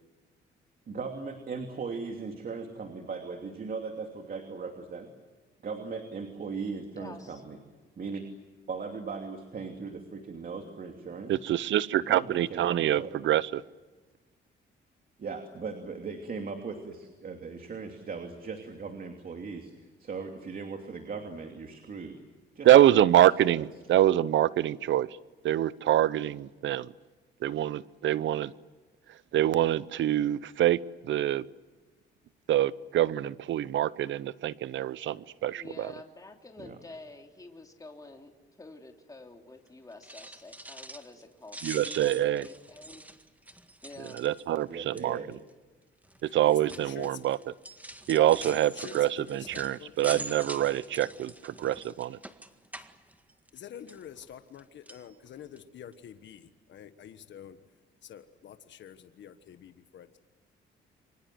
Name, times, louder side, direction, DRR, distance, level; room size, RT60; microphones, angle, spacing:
voice 1, 0.9-5.1 5.6-7.6 8.0-8.2 8.7-11.4 11.9-13.1 15.2-19.7 20.0-22.2 22.5-22.8 23.5-23.6 36.6-36.8 44.7-45.3, right 4 dB, 45° right, 5 dB, 2.9 m, -38 dB
voice 2, 6.9-7.4 35.4-38.3 38.6-43.1 43.8-44.2, left 2 dB, 15° left, 3 dB, 3.1 m, -48 dB
voice 3, 11.3-13.6 22.6-25.1 25.4-26.9 27.4-28.5 29.3-30.8 31.1-31.4 32.5-35.9 41.6-42.4 44.2-45.2 46.2-47.4 48.1-52.2, right 12 dB, 70° right, 19 dB, 0.7 m, -25 dB
sound 1, 39.9-41.2 41.5-44.6 45.0-45.3 46.0-53.6 53.9-54.6 54.9-55.0 55.6-55.7 55.9-56.0, right 1 dB, 5° right, 1.8 m, -44 dB
voice 4, 46.4-47.2 48.5-50.3 53.5-57.6 58.0-60.2, left 9 dB, 65° left, 9 dB, 1.4 m, -47 dB
29.0 x 24.5 x 7.8 m, 1.3 s
cardioid pair, 90°, 20 cm